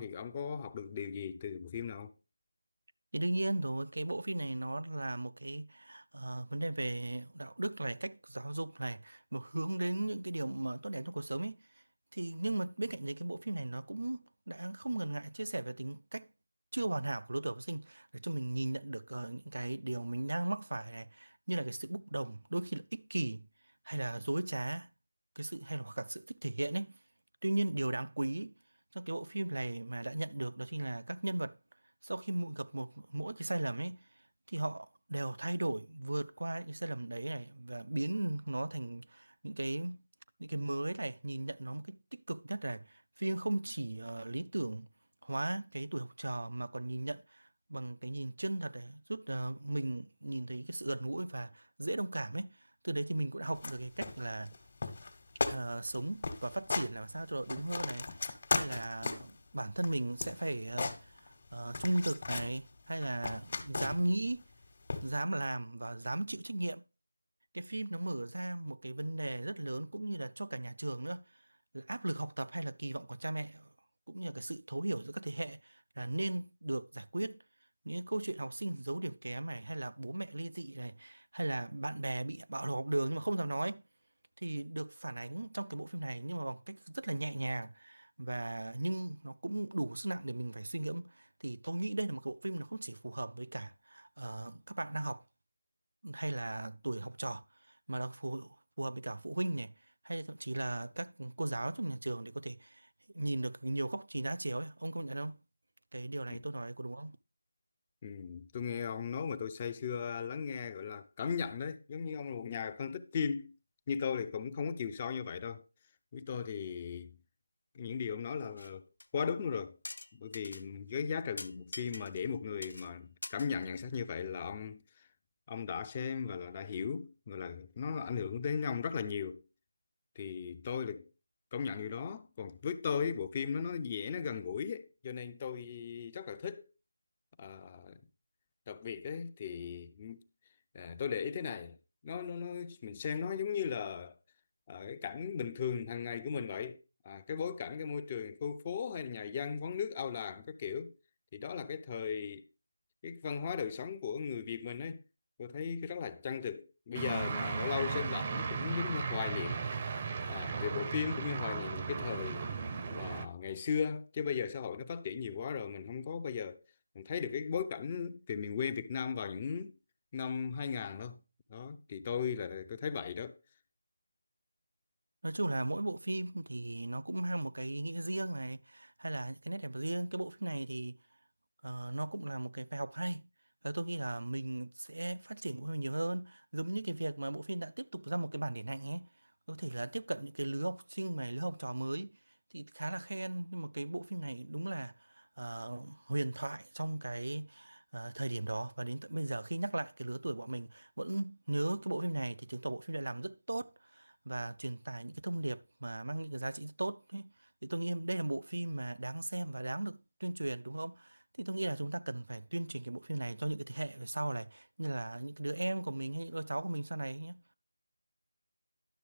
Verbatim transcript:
Thì ông có học được điều gì từ bộ phim nào không? Thì đương nhiên rồi, cái bộ phim này nó là một cái ờ, vấn đề về đạo đức này, cách giáo dục này, một hướng đến những cái điều mà tốt đẹp trong cuộc sống ấy. Thì nhưng mà bên cạnh đấy cái bộ phim này nó cũng đã không ngần ngại chia sẻ về tính cách chưa hoàn hảo của lứa tuổi học sinh để cho mình nhìn nhận được ờ, những cái điều mình đang mắc phải này, như là cái sự bốc đồng, đôi khi là ích kỷ hay là dối trá, cái sự hay là hoặc cả sự thích thể hiện ấy. Tuy nhiên điều đáng quý trong cái bộ phim này mà đã nhận được đó chính là các nhân vật sau khi mu- gặp một mỗi cái sai lầm ấy thì họ đều thay đổi vượt qua những cái sai lầm đấy này và biến nó thành những cái những cái mới này, nhìn nhận nó một cách tích cực nhất này. Phim không chỉ ờ, lý tưởng hóa cái tuổi học trò mà còn nhìn nhận bằng cái nhìn chân thật này, giúp ờ, mình nhìn thấy cái sự gần gũi và dễ đồng cảm ấy. Từ đấy thì mình cũng đã học được cái cách là ờ, sống và phát triển làm sao cho nó đúng hơn này, hay là bản thân mình sẽ phải ờ, ờ, trung thực này, hay là dám nghĩ, dám làm và dám chịu trách nhiệm. Cái phim nó mở ra một cái vấn đề rất lớn cũng như là cho cả nhà trường nữa, là áp lực học tập hay là kỳ vọng của cha mẹ cũng như là cái sự thấu hiểu giữa các thế hệ là nên được giải quyết. Những câu chuyện học sinh giấu điểm kém này, hay là bố mẹ ly dị này, hay là bạn bè bị bạo lực học đường nhưng mà không dám nói, thì được phản ánh trong cái bộ phim này nhưng mà bằng cách rất là nhẹ nhàng, và nhưng nó cũng đủ sức nặng để mình phải suy ngẫm. Thì tôi nghĩ đây là một cái bộ phim nó không chỉ phù hợp với cả ờ, các bạn đang học hay là tuổi học trò, mà nó phù, phù hợp với cả phụ huynh này, hay thậm chí là các cô giáo trong nhà trường để có thể nhìn được nhiều góc nhìn đa chiều ấy. Ông công nhận không? Cái điều Ừ. này tôi nói có đúng không? Ừ, tôi nghe ông nói mà tôi say sưa lắng nghe, gọi là cảm nhận đấy, giống như ông là một nhà phân tích phim. Như tôi thì cũng không có chiều sâu như vậy đâu. Với tôi thì những điều ông nói là quá đúng rồi. Bởi vì với giá trị một phim mà để một người mà cảm nhận nhận xét như vậy là ông ông đã xem và là đã hiểu, gọi là nó ảnh hưởng đến ông rất là nhiều. Thì tôi là công nhận điều đó. Còn với tôi bộ phim nó nó dễ, nó gần gũi ấy, cho nên tôi rất là thích. À, đặc biệt ấy thì à, tôi để ý thế này, nó nó nó mình xem nó giống như là à, cái cảnh bình thường hàng ngày của mình vậy. À, cái bối cảnh, cái môi trường khu phố hay là nhà dân quán nước ao làng các kiểu, thì đó là cái thời, cái văn hóa đời sống của người Việt mình ấy. Tôi thấy cái rất là chân thực. Bây giờ mà lâu lâu xem lại nó cũng giống như hoài niệm à, về bộ phim, cũng như hoài niệm cái thời à, ngày xưa. Chứ bây giờ xã hội nó phát triển nhiều quá rồi, mình không có bây giờ mình thấy được cái bối cảnh về miền quê Việt Nam vào những năm hai nghìn đâu. Đó thì tôi là tôi thấy vậy đó. Nói chung là mỗi bộ phim thì nó cũng mang một cái ý nghĩa riêng này, hay là những cái nét đẹp riêng. Cái bộ phim này thì ờ, nó cũng là một cái bài học hay, và tôi nghĩ là mình sẽ phát triển bộ phim nhiều hơn, giống như cái việc mà bộ phim đã tiếp tục ra một cái bản điển hình ấy, có thể là tiếp cận những cái lứa học sinh này, lứa học trò mới, thì khá là khen. Nhưng mà cái bộ phim này đúng là ờ, huyền thoại trong cái ờ, thời điểm đó, và đến tận bây giờ khi nhắc lại cái lứa tuổi bọn mình vẫn nhớ cái bộ phim này thì chứng tỏ bộ phim đã làm rất tốt và truyền tải những cái thông điệp mà mang những cái giá trị rất tốt ấy. Thì tôi nghĩ đây là bộ phim mà đáng xem và đáng được tuyên truyền, đúng không? Thì tôi nghĩ là chúng ta cần phải tuyên truyền cái bộ phim này cho những cái thế hệ về sau này, như là những cái đứa em của mình hay những đứa cháu của mình sau này nhé.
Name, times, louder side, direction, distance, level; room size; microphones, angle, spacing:
voice 1, 0.0-2.1 106.3-106.4 108.0-113.5 113.9-115.6 116.1-117.2 117.7-118.8 119.1-119.8 120.1-124.8 125.5-129.4 130.2-131.1 131.5-136.7 137.4-138.0 138.7-140.2 140.7-141.8 142.0-144.1 144.7-150.9 151.3-152.4 153.0-155.0 155.4-159.6 160.3-162.5 162.9-166.6 166.9-169.7 170.1-171.2 171.5-173.3, left 6 dB, 25° left, 0.5 m, -37 dB
voice 2, 3.1-11.6 12.1-16.3 16.7-23.5 23.9-24.9 25.4-27.0 27.4-28.5 28.9-31.6 32.0-34.0 34.5-40.0 40.4-44.9 45.2-52.6 52.8-54.5 55.5-64.5 65.0-66.8 67.5-71.2 71.7-73.7 74.1-77.4 77.8-83.8 84.4-95.2 96.0-97.4 97.9-99.7 100.0-102.9 103.1-105.4 105.9-107.2 175.2-181.0 181.6-183.2 183.6-189.1 189.5-192.2 192.5-207.3 207.6-217.4, right 2 dB, 75° right, 0.4 m, -37 dB
sound 1, 53.5-53.7 54.0-54.6 54.8-55.1 55.4-55.6 55.9-56.0 56.2-56.9 57.3-59.3 59.8-61.4 61.7-62.5 62.9-64.2 64.9-65.2, left 3 dB, 45° left, 1.2 m, -36 dB
sound 2, 118.4-118.7 119.0-119.1 119.8-120.6 121.0-121.1 121.4-122.4 122.6-122.9 123.2-124.0, left 2 dB, 70° left, 0.5 m, -45 dB
sound 3, 156.9-163.3, right 5 dB, 30° right, 0.6 m, -36 dB
11.0 x 7.0 x 3.4 m
figure-of-eight pair, 170°, 0 cm